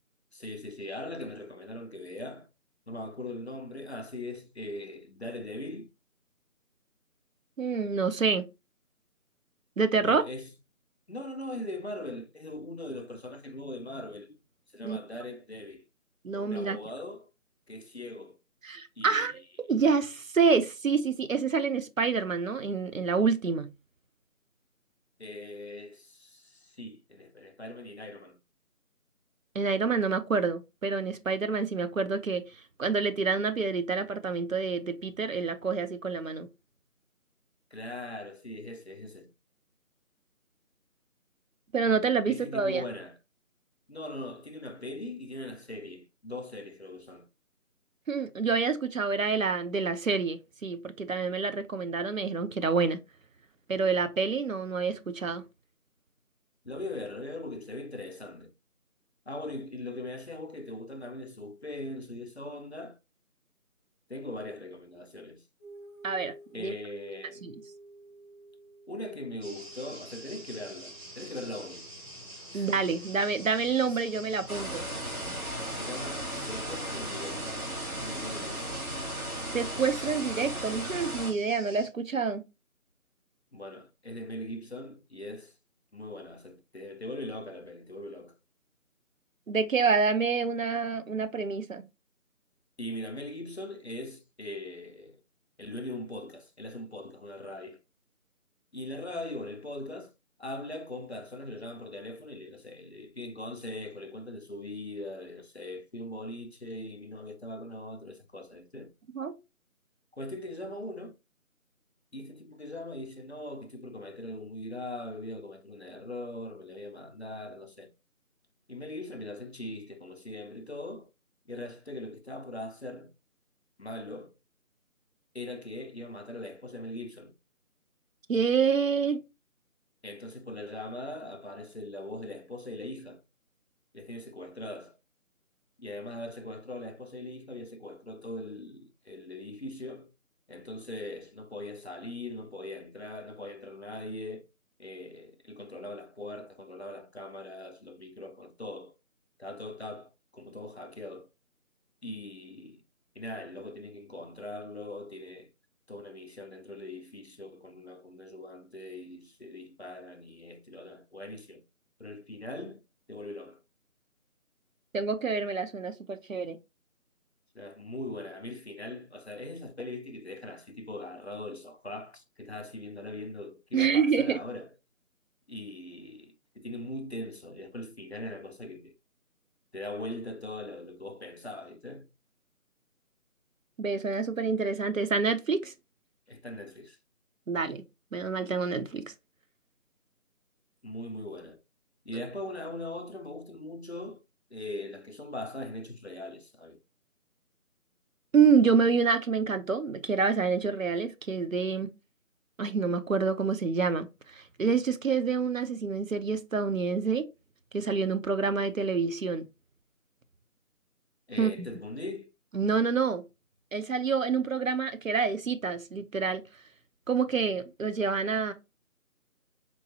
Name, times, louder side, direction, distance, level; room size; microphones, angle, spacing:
voice 1, 0.3-2.5 2.9-5.9 10.0-10.5 11.1-14.4 14.7-15.8 16.3-17.3 17.7-18.4 19.0-19.4 25.2-28.4 37.7-39.3 42.3-43.2 43.9-47.3 56.6-58.5 59.3-63.0 64.1-65.4 66.5-67.6 68.9-71.9 72.5-72.9 75.7-77.6 78.0-78.8 83.5-85.5 85.9-88.3 92.8-95.2 95.6-97.8 98.7-100.1 100.4-108.9 110.1-111.2 112.1-117.9 118.7-121.1 121.5-123.1 123.8-124.3 125.3-127.3 130.0-133.2 133.9-135.0 135.8-140.1 140.5-144.5 144.8-148.9 149.4-151.3 152.0-152.8 153.2-155.5 155.9-161.6 162.0-162.8 163.1-163.6 167.5-174.7 175.5-178.9 179.7-182.1 186.3-187.0 190.8-191.6 192.0-194.2 194.5-196.8 211.3-212.3, left 1 dB, 50° left, 0.5 m, -40 dB
voice 2, 7.6-8.5 9.8-10.2 14.8-15.0 16.2-16.8 18.6-19.3 19.7-23.7 29.5-32.4 32.8-36.5 41.7-42.8 48.1-53.0 53.7-55.4 66.0-66.7 67.4-67.5 72.5-74.8 79.5-82.4 89.5-91.8 109.1-109.3 128.3-129.2 164.9-166.6 173.7-174.4 183.8-185.7 187.5-187.8 188.1-189.0 198.3-201.9 202.6-207.2 207.7-209.5 211.4-211.5 212.5-213.2 213.7-216.4 217.1-218.5, right 5 dB, 65° right, 0.6 m, -27 dB
sound 1, 65.6-74.5, right 2 dB, 25° right, 1.8 m, -53 dB
sound 2, 69.4-81.9, right 1 dB, 45° right, 1.4 m, -47 dB
sound 3, 74.5-81.3, right 1 dB, 80° right, 2.0 m, -36 dB
4.5 x 3.0 x 2.7 m
figure-of-eight pair, 165°, 43 cm